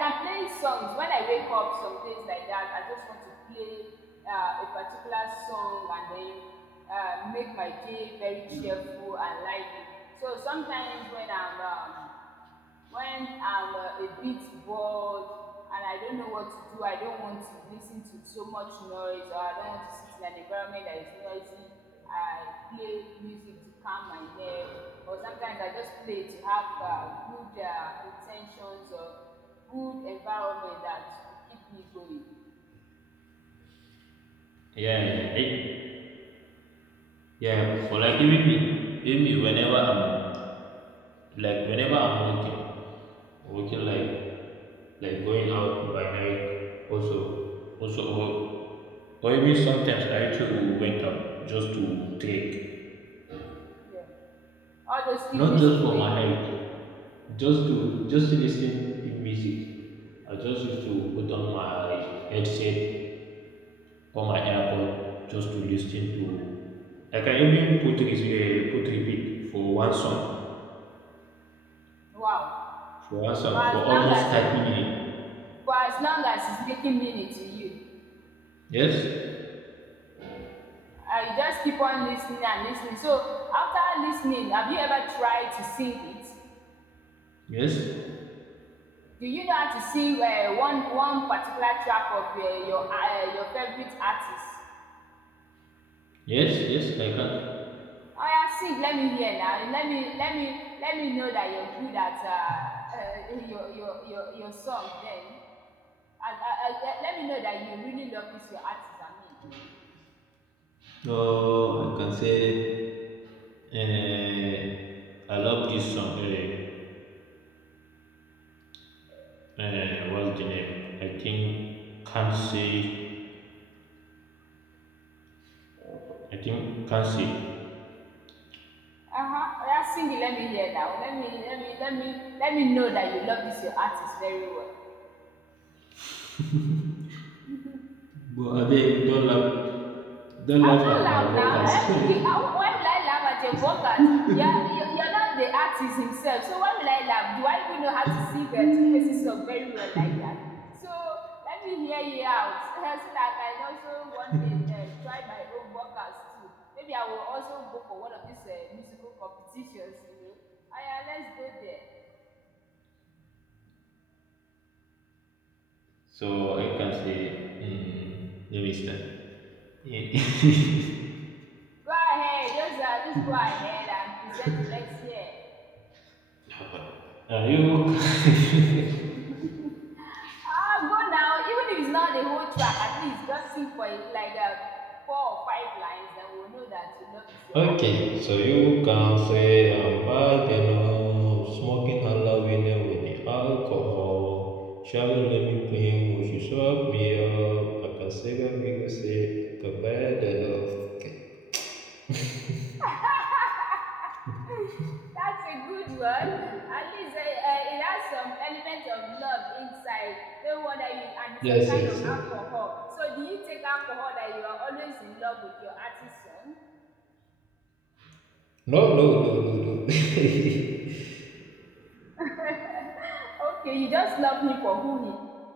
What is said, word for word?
I'm playing songs when I wake up, some days like that. I just want to play uh, a particular song and then uh, make my day very cheerful and lively. So sometimes when I'm um, when I'm uh, a bit bored and I don't know what to do, I don't want to listen to so much noise, or I don't want to sit in an environment that is noisy, I play music to calm my nerves, or sometimes I just play to have uh, good uh, intentions or good environment that will keep me going. Yeah, it, yeah. For like even me, even me, whenever I'm like whenever I'm working, working like like going out by night, also also or, or even sometimes I actually went out just to trek, Yeah. All those not things just for my make health, just to just to listen to music. I just used to put on my headset or my AirPod just to listen to. I can even put re- put repeat for one song, wow. for one song But for as long almost as thirty minutes. but as long as it's making meaning to you, Yes, uh, you just keep on listening and listening. So after listening, have you ever tried to sing it? yes, Do you know how to sing uh, one one particular track of uh, your uh, your favorite artist? yes, yes. I can. Oh yeah, sing. Let me hear now. Let me let me let me know that you're good at uh, uh, your, your your your song. Then, and uh, uh, let let me know that you really love this your artist. I mean, Oh, I can say uh, I love this song. Uh, uh, what's the name? I think can't say. I think can't say. uh huh. Yeah, sing it. Let me hear now. Let me let me let me let me know that you love this your artist very well. But I beg, don't laugh, don't I laugh won't at my laugh now. vocals. Eh? You, I, won't- why will I laugh at your vocals? Yeah, you're, you're not the artist himself, so why will I laugh? Do I even know how to sing uh, two pieces of very well like that? So let me hear you out, so that I can also one day uh, try my own vocals too. Maybe I will also go for one of these uh, musical competitions. You know, ah, yeah, let's go there. So I can say, mm, let me start. Yeah. Go ahead, just uh, just go ahead and present it. Let's hear. Are you? Ah, go now. Even if it's not the whole track, at least just sing for it like uh, four or five lines, then we'll know that you love this your artist. Okay, so you can say I'm back and uh, smoking and loving them with the alcohol. Shawty let me play when she suck me up. I can say that we can say I can bad enough. Okay. That's a good one. At least uh, uh, it has some element of love inside. No wonder you, and it's a Yes, kind of yes, yes. alcohol. So do you take alcohol that you are always in love with your artist song? No, no, no, no, no. Okay, you just love him for who he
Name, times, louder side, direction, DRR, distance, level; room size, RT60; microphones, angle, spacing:
voice 1, 0.0-2.8 3.5-3.8 4.3-6.4 6.9-9.6 10.2-11.9 12.9-14.4 14.7-15.2 15.7-16.4 16.7-17.4 17.7-18.0 18.3-19.8 20.2-21.4 22.1-22.5 22.7-23.4 23.8-24.7 25.1-27.9 28.3-29.1 29.7-31.0 32.0-32.2 53.9-54.0 54.9-56.0 72.1-72.5 73.5-74.3 75.7-77.7 81.1-83.2 83.5-86.2 89.2-94.2 98.2-100.5 100.8-105.2 106.2-108.3 108.5-109.1 129.1-133.9 134.2-134.7 137.5-137.8 140.6-144.0 144.4-150.3 150.8-151.2 151.5-156.1 156.8-157.6 157.9-158.2 158.5-158.9 159.7-159.9 160.2-160.3 160.7-161.8 171.9-174.1 174.4-175.3 179.3-179.7 180.0-184.6 185.1-186.9 187.1-187.2 187.5-187.6 202.8-204.1 204.5-204.8 205.2-210.1 210.4-212.7 213.0-215.3 215.6-215.9 216.3-216.5 222.2-225.1, right 2 dB, 25° right, 4 dB, 0.3 m, -30 dB
voice 2, 24.4-24.8 25.1-25.4 34.8-35.6 37.4-38.7 39.0-40.2 41.3-42.6 43.4-44.2 45.0-46.5 46.9-47.4 47.8-48.4 49.2-52.6 53.3-53.6 55.3-56.9 57.3-59.6 60.3-62.9 64.1-65.0 65.3-66.5 67.1-70.4 73.1-75.2 78.7-79.1 80.2-80.6 87.5-88.1 92.7-92.8 96.3-97.4 104.8-104.9 109.4-109.7 110.8-112.7 113.3-113.4 113.7-114.7 115.3-116.6 119.1-119.3 119.6-121.6 122.1-122.9 125.8-126.0 126.3-127.4 135.9-137.2 138.1-139.6 140.4-142.1 143.5-143.6 144.0-144.5 148.1-148.2 148.6-149.3 149.8-150.2 154.3-154.9 166.1-168.2 168.5-169.0 169.8-170.9 173.1-173.3 174.3-174.7 176.5-176.9 177.3-179.1 180.2-180.5 182.6-182.8 187.3-194.5 194.8-199.3 199.6-200.7 201.0-201.1 201.5-201.7 202.1-202.7 204.8-204.9 206.2-206.3 211.4-212.2 218.0-218.1 218.7-221.3, right 4 dB, 85° right, 2 dB, 0.6 m, -25 dB
4.9 x 4.9 x 4.5 m, 2.3 s
supercardioid pair, 55°, 8 cm